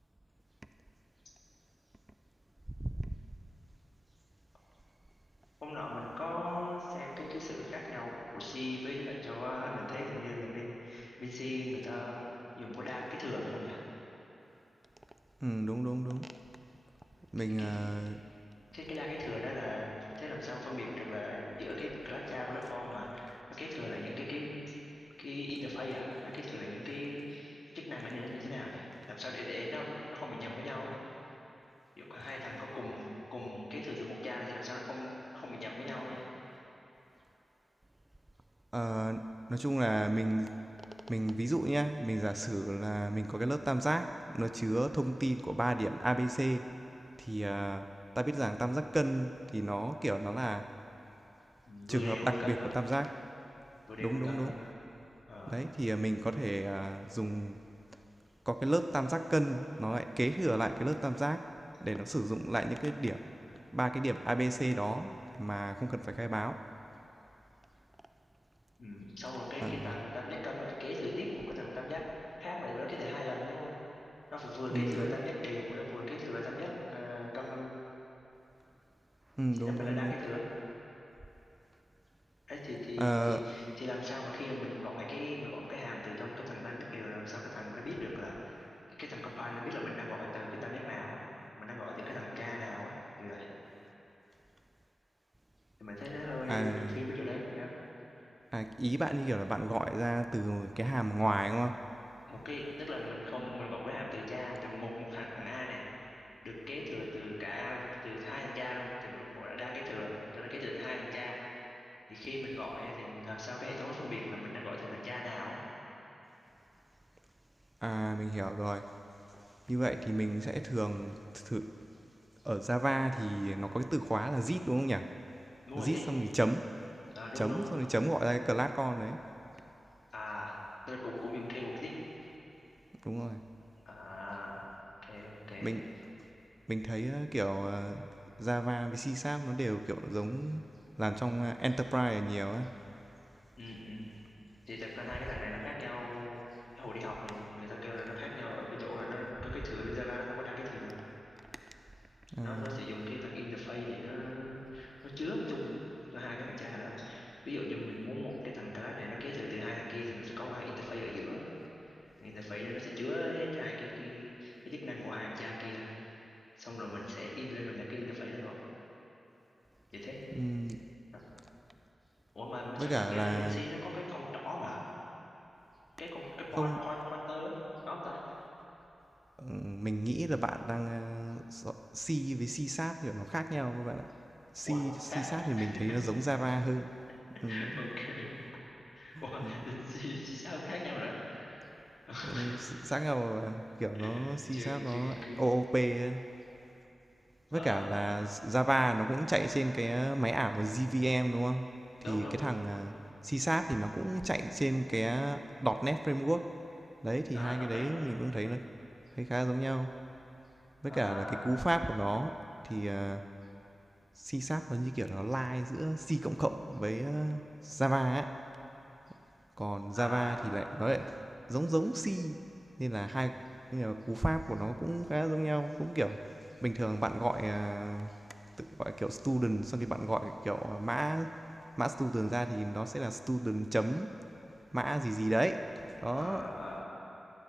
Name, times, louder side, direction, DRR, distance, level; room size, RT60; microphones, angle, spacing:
voice 1, 5.6-13.8 17.6-17.7 18.7-24.8 25.2-31.0 32.0-36.2 51.7-52.7 53.9-54.7 55.3-55.6 68.8-72.0 72.4-73.7 74.3-77.7 79.6-80.5 82.5-88.7 89.0-91.2 91.6-93.5 95.8-97.7 102.3-105.8 106.4-111.4 112.1-115.6 125.7-126.0 127.1-127.9 130.1-130.6 130.9-131.9 133.9-134.6 135.0-135.8 143.6-144.1 144.7-146.4 146.8-151.0 152.4-155.7 156.1-161.4 161.9-165.9 166.6-168.6 169.9-170.2 172.4-174.8 176.0-177.5 177.9-178.4 184.6-184.8 185.1-185.7 187.4-188.3 188.9-191.6 192.1-192.6 194.5-195.4 197.5-197.9 202.0-202.5 207.3-207.9 210.9-211.6 219.9-220.6 236.1-236.8, left 1 dB, 60° left, -3 dB, 2.3 m, -40 dB
voice 2, 15.4-16.3 17.3-18.2 38.7-40.6 41.1-46.8 47.2-50.7 51.9-53.2 54.0-54.6 55.5-57.6 58.5-63.3 63.7-66.6 69.6-69.9 74.7-75.1 79.4-80.1 83.0-83.5 96.5-97.0 98.5-101.8 117.8-118.9 119.7-121.8 122.4-125.1 125.8-126.7 127.4-129.2 133.0-133.4 135.6-135.9 136.7-138.1 138.4-140.7 141.0-142.7 152.3-152.8 170.3-170.8 172.8-173.6 176.6-176.8 179.4-184.1 184.5-186.9 187.4-187.7 189.1-189.6 192.2-196.3 197.5-201.7 202.1-203.0 203.2-206.6 207.0-208.7 209.1-210.0 210.8-213.3 214.2-218.4 219.6-221.2 221.5-222.4 222.8-223.4 223.7-228.2 228.6-231.5 231.8-234.2 234.7-235.7 236.0-236.5, right 1 dB, 15° right, 8 dB, 0.3 m, -33 dB
14.5 x 6.8 x 7.2 m, 3.0 s
wide cardioid pair, 135°, 0 cm